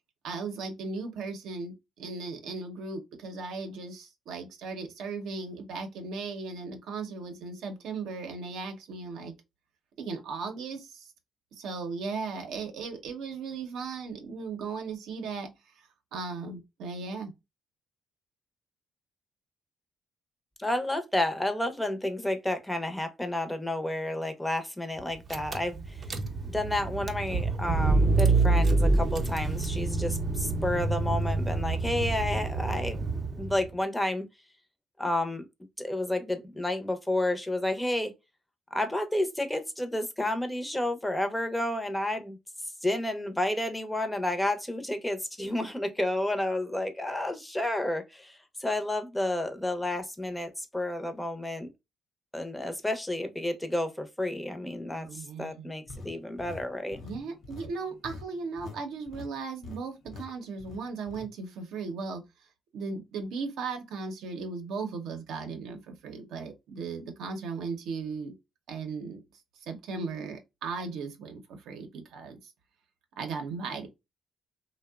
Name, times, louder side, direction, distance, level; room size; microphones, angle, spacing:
voice 1, 0.2-9.3 10.0-11.1 11.5-15.5 15.8-17.3 54.9-55.7 57.0-62.2 62.7-68.3 68.7-69.2 69.6-72.5 73.2-73.9, right 4 dB, 85° right, 0.6 m, -37 dB
voice 2, 20.6-26.1 26.5-33.0 33.4-34.3 35.0-35.5 35.8-38.1 38.7-42.4 42.8-51.7 52.3-57.0, left 1 dB, 10° left, 0.5 m, -31 dB
Car / Engine, 25.0-25.1 25.3-33.7, right 3 dB, 40° right, 0.5 m, -27 dB
sound 1, 55.9-58.8 59.1-59.3 59.6-59.8 60.1-60.3 60.6-61.3, left 3 dB, 60° left, 0.5 m, -44 dB
2.7 x 2.1 x 2.2 m
cardioid pair, 90°, 0 cm